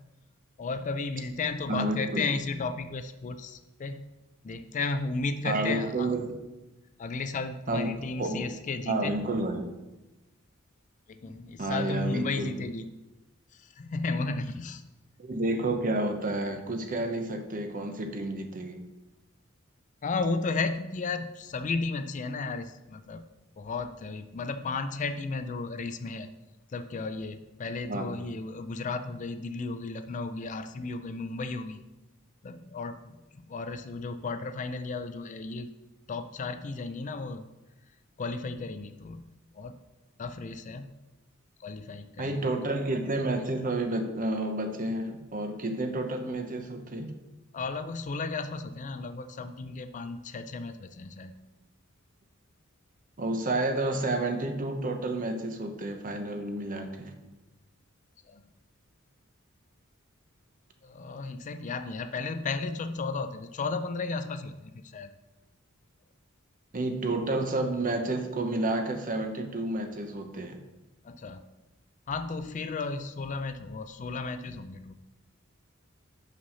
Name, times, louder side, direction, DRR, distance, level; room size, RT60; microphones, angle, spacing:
voice 1, 0.6-4.1 4.4-6.1 7.0-9.1 11.1-12.9 13.6-14.8 20.0-23.2 23.6-26.3 26.7-31.8 32.4-33.0 33.3-35.7 36.1-37.5 38.2-39.2 39.5-39.8 40.2-40.9 41.6-42.5 47.5-51.4 58.3-58.4 60.8-65.1 67.1-67.2 71.0-71.4 72.1-74.9, left 3 dB, 35° left, 10 dB, 0.4 m, -34 dB
voice 2, 1.7-2.3 5.4-6.4 7.7-8.4 8.9-9.7 11.6-12.6 15.2-18.8 27.9-28.2 42.2-47.2 53.2-57.2 66.7-70.6, right 2 dB, 40° right, 5 dB, 0.9 m, -30 dB
5.8 x 5.5 x 5.5 m, 1.0 s
head